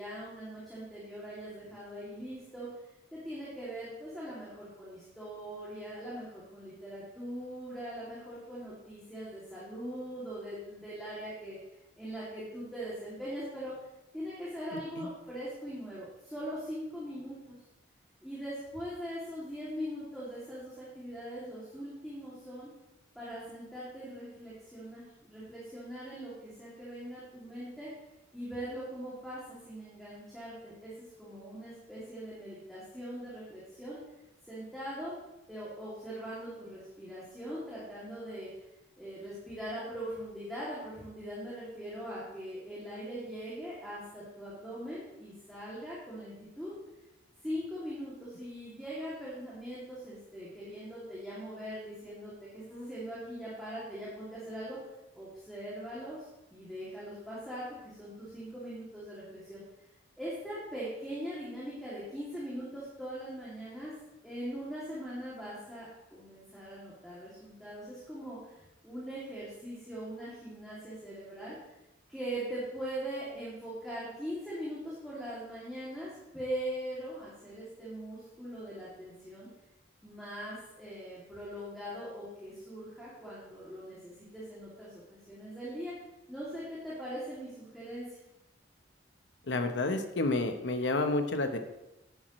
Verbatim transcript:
ya una noche anterior hayas dejado ahí listo, que tiene que ver pues a lo mejor con historia, a lo mejor con literatura, a lo mejor con noticias de salud o de, del área que, en la que tú te desempeñas, pero tiene que ser algo fresco y nuevo, solo cinco minutos. Y después de esos diez minutos de esas dos actividades, los últimos son para sentarte y reflexionar, reflexionar en lo que sea que venga a tu mente y verlo cómo pasa sin engancharte. Esa es como una especie de meditación, de reflexión, sentado, eh, observando tu respiración, tratando de eh, respirar a profundidad. A profundidad me refiero a que el aire llegue hasta tu abdomen y salga con lentitud. Cinco minutos. Si llegan pensamientos este, queriéndote ya mover, diciéndote ¿qué estás haciendo aquí? Ya párate, ya ponte a hacer algo, obsérvalos y déjalos pasar porque son tus cinco minutos de reflexión. Esta pequeña dinámica de quince minutos todas las mañanas, en una semana vas a comenzar a notar resultados. Es como un ejercicio, una gimnasia cerebral que te puede enfocar quince minutos por las mañanas, pero hacer este músculo de la atención más eh, prolongado o que surja cuando lo necesites en otras ocasiones del día. No sé qué te parece mi sugerencia. La verdad es que me, me llama mucho la,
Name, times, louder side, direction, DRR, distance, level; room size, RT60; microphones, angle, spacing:
voice 1, 0.0-2.7 3.1-11.6 12.0-13.7 14.1-17.5 18.2-22.7 23.1-27.9 28.3-30.9 31.2-34.0 34.5-35.2 35.5-38.5 39.0-46.7 47.4-54.8 55.1-59.6 60.2-63.9 64.2-71.6 72.1-79.5 80.0-85.9 86.3-88.1, equal, ahead, -9 dB, 2.5 m, -41 dB
voice 2, 14.7-15.1 89.5-91.6, left 2 dB, 70° left, 7 dB, 0.9 m, -30 dB
10.5 x 10.0 x 3.1 m, 0.94 s
head